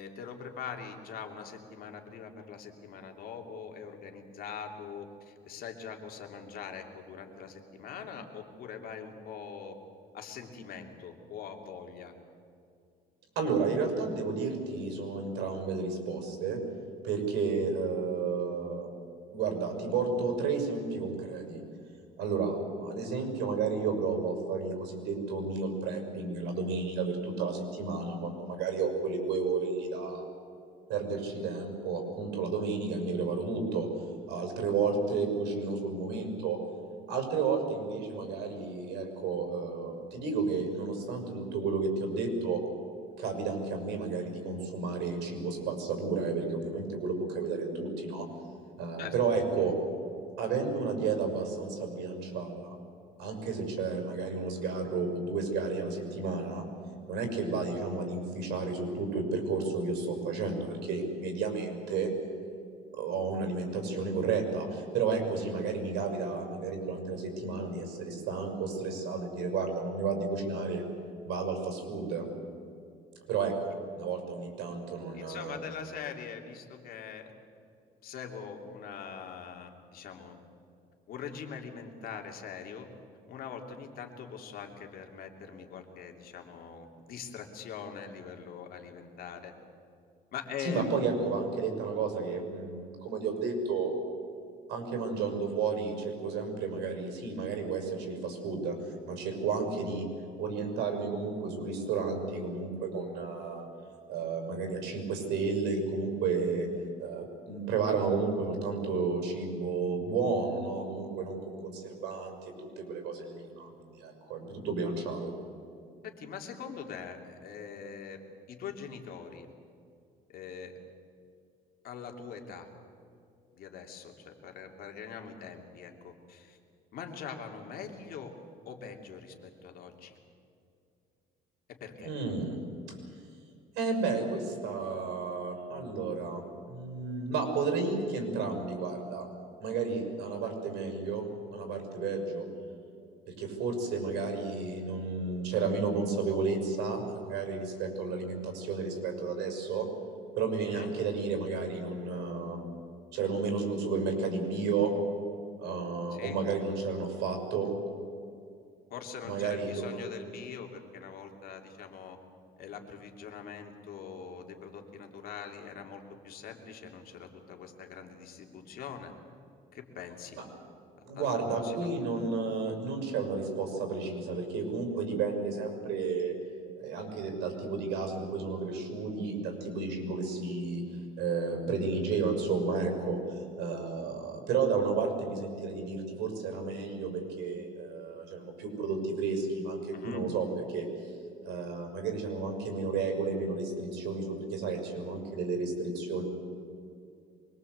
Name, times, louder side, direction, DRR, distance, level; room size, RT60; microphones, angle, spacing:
voice 1, 0.0-9.8 10.1-12.1 49.0-49.1 75.1-77.3 78.0-80.4 81.1-82.9 83.3-89.5 90.3-90.9 116.0-118.2 118.5-119.5 120.3-120.8 121.8-122.7 123.5-126.6 126.9-128.3 128.6-130.1 131.7-132.1 150.7-150.9 156.1-156.4 158.9-162.2 162.6-169.1 169.7-170.4 171.2-171.8 189.9-190.2, left 7 dB, 60° left, 3 dB, 3.0 m, -43 dB
voice 2, 13.3-16.6 17.0-18.9 19.3-21.6 22.2-30.3 30.9-33.9 34.3-36.6 37.1-42.6 43.2-48.3 48.8-49.7 50.4-52.8 53.2-56.6 57.1-62.1 62.9-70.8 71.2-72.3 73.3-75.6 90.6-93.9 94.7-98.8 99.1-100.1 100.4-103.7 104.1-106.7 107.0-115.3 132.0-132.6 132.9-133.0 133.7-139.3 139.6-142.5 143.3-149.9 150.3-152.6 153.1-154.9 155.6-157.7 159.2-159.9 170.4-170.5 171.1-176.3 176.8-180.9 181.2-190.9 191.4-196.3, right 4 dB, 90° right, 5 dB, 6.3 m, -32 dB
24.5 x 22.5 x 8.1 m, 2.4 s
cardioid pair, 145°, 17 cm